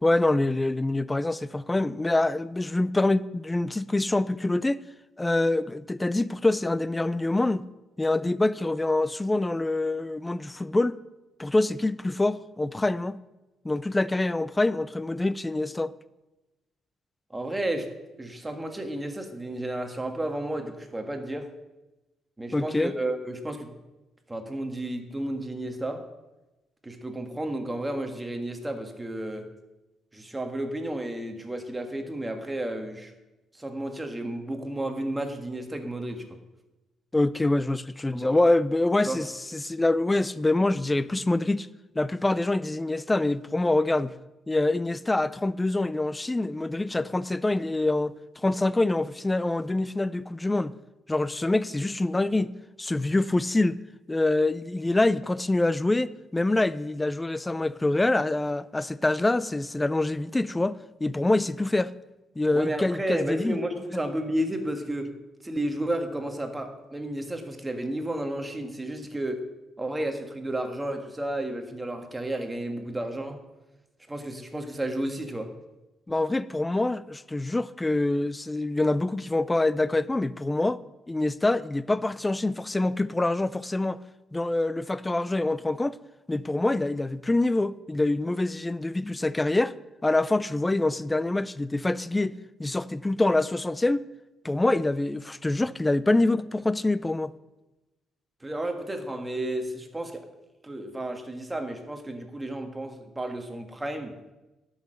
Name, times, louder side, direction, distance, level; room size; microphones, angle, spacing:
voice 1, 0.0-4.8 5.2-7.6 8.0-11.0 11.4-13.2 13.6-15.9 22.5-22.9 37.1-41.7 42.0-44.2 44.5-48.1 48.4-50.7 51.1-52.5 52.8-53.8 54.1-61.9 62.4-63.6 76.1-80.8 81.1-84.0 84.3-86.0 86.3-89.7 90.0-94.0 94.4-97.3, left 2 dB, 15° left, 0.4 m, -25 dB
voice 2, 17.3-17.9 18.2-21.5 22.4-23.8 24.3-26.0 26.8-29.5 30.1-33.1 33.6-36.4 38.1-38.3 39.0-39.2 62.5-65.1 65.4-69.4 69.8-73.4 74.1-75.5 98.4-100.3 100.6-104.2, right 1 dB, 15° right, 1.6 m, -32 dB
11.5 x 6.3 x 6.6 m
cardioid pair, 90°, 0 cm